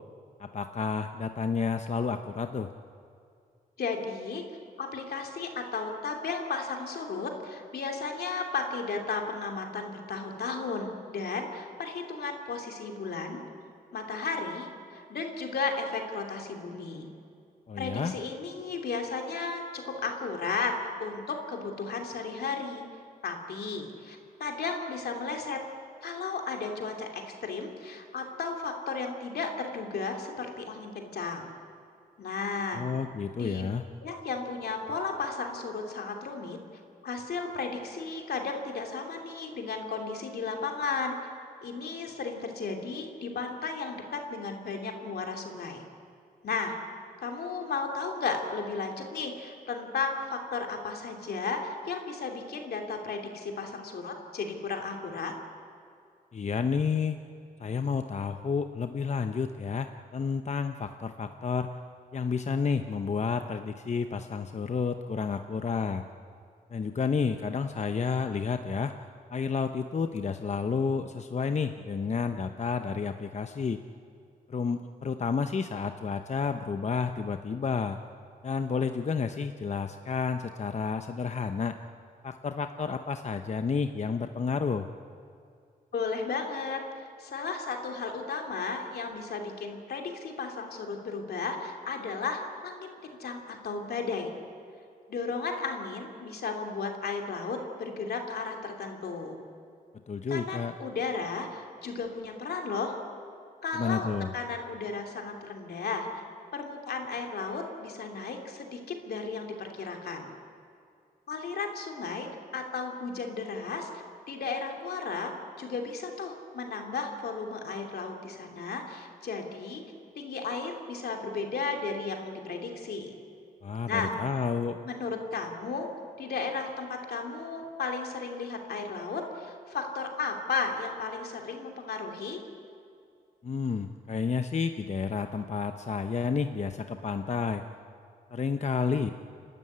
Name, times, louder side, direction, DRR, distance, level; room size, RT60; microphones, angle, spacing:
voice 1, 0.4-2.7 17.7-18.1 32.7-33.8 56.3-57.2 57.6-61.7 62.1-66.0 66.7-68.9 69.3-73.8 74.5-78.0 78.4-81.8 82.2-84.9 100.1-100.7 103.7-104.3 123.6-124.8 133.4-137.6 138.3-139.1, left 5 dB, 45° left, 8 dB, 0.8 m, -30 dB
voice 2, 3.8-4.4 4.8-13.4 13.9-17.1 17.8-20.7 21.0-22.8 23.2-25.6 26.0-31.5 32.2-32.8 33.4-33.6 34.0-36.6 37.0-41.2 41.6-45.8 46.4-46.8 47.2-55.3 85.9-94.3 95.1-99.4 100.3-103.0 103.6-104.1 104.3-106.2 106.5-110.3 111.3-119.8 120.1-123.2 123.9-124.2 124.8-125.9 126.2-132.4, left 4 dB, 80° left, 3 dB, 2.9 m, -34 dB
29.0 x 12.5 x 9.7 m, 2.4 s
cardioid pair, 80°, 16 cm